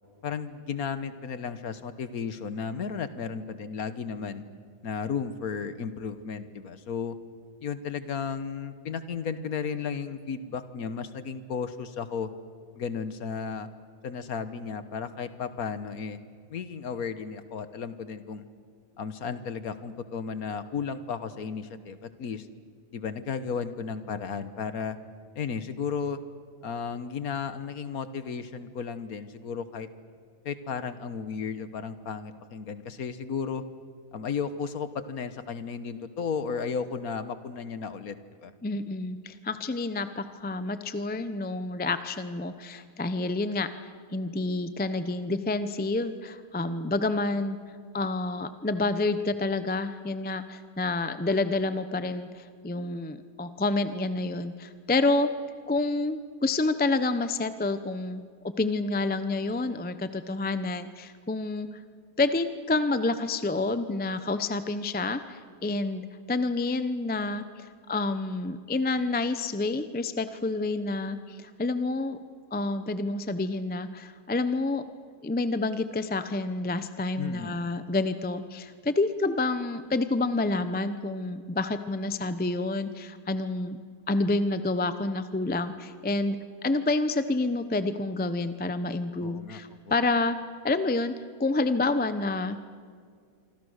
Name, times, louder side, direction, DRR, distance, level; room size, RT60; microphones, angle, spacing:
voice 1, 0.2-4.4 4.8-7.2 7.6-12.3 12.8-13.7 14.0-16.2 16.5-18.5 19.0-22.5 22.9-25.0 25.3-26.2 26.6-29.9 30.4-33.6 34.1-38.2 38.4-38.5 77.2-77.6 89.2-90.0, left 6 dB, 60° left, 12 dB, 1.5 m, -34 dB
voice 2, 38.6-43.7 44.1-47.6 47.9-55.3 55.7-58.2 58.6-61.7 62.2-72.2 72.5-74.8 75.2-83.8 84.1-90.4 90.6-91.1 91.4-92.6, left 2 dB, 10° left, 11 dB, 0.4 m, -28 dB
26.0 x 25.5 x 6.5 m, 2.1 s
omnidirectional pair, 1.8 m